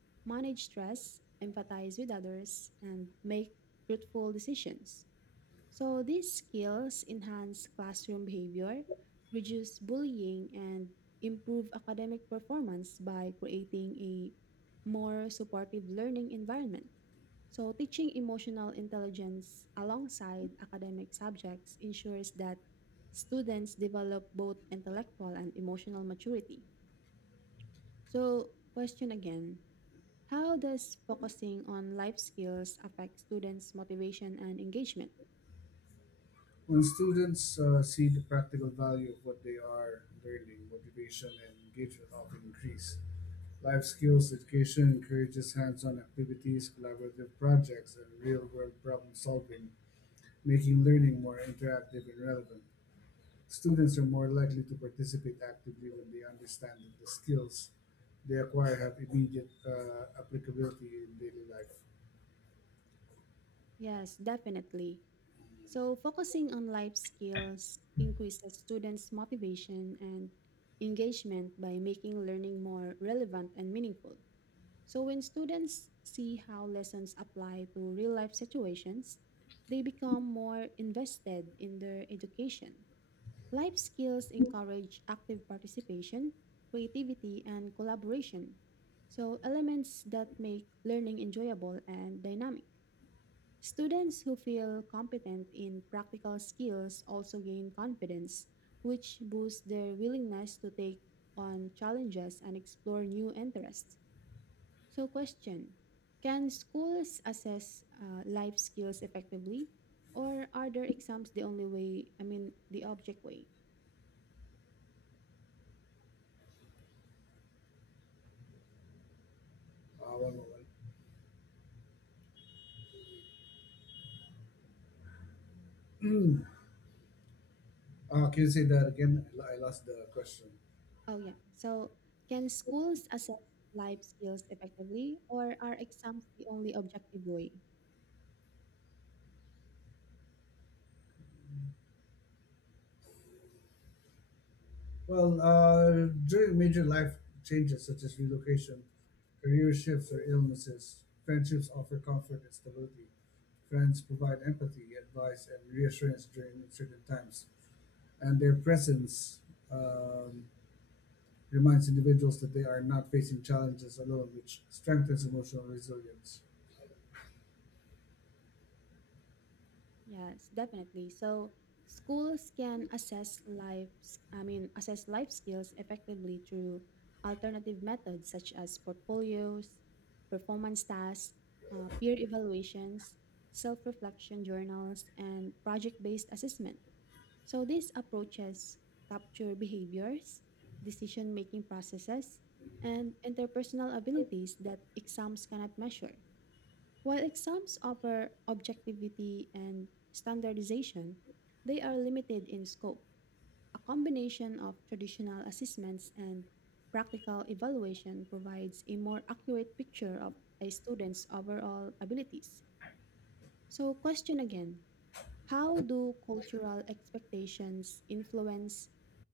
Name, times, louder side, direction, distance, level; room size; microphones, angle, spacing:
voice 1, 0.3-1.1 1.4-3.5 3.9-5.0 5.8-8.8 9.3-10.9 11.2-14.3 14.9-16.8 17.6-19.5 19.8-22.6 23.1-26.6 28.1-28.5 28.8-29.6 30.3-35.1 63.8-65.0 65.7-70.3 70.8-74.2 74.9-75.8 76.1-79.1 79.7-82.8 83.5-86.3 86.7-88.6 89.2-92.6 93.6-98.4 98.8-101.0 101.4-103.8 105.0-105.7 106.2-109.7 110.1-113.4 131.1-131.3 131.6-131.9 132.3-133.4 133.7-137.5 170.1-171.5 171.9-176.8 177.2-179.7 180.3-181.3 181.7-183.1 183.5-186.8 187.5-188.7 189.1-190.2 190.8-192.3 192.8-194.8 195.1-196.1 197.0-199.9 200.3-201.2 201.6-203.0 203.9-206.4 206.9-209.7 209.9-210.3 210.6-212.5 213.7-214.8 215.5-216.9 217.3-218.9, right 4 dB, 50° right, 0.4 m, -39 dB
voice 2, 36.7-40.0 40.2-41.4 41.8-42.9 43.6-47.8 48.1-49.7 50.4-52.6 53.6-56.4 56.6-57.7 58.2-61.6 67.3-67.4 68.0-68.1 80.1-80.2 84.4-84.5 120.0-120.6 122.9-123.2 123.9-124.3 126.0-126.5 128.1-130.3 141.5-141.7 145.1-147.1 147.5-148.8 149.4-150.8 151.3-152.4 152.7-152.9 153.7-155.4 155.7-157.3 158.2-159.3 159.7-160.5 161.5-164.4 164.9-166.1 167.1-167.2 181.6-182.0 194.2-194.3 212.8-212.9 215.1-215.3, left 4 dB, 65° left, 0.5 m, -31 dB
18.0 x 6.7 x 3.0 m
head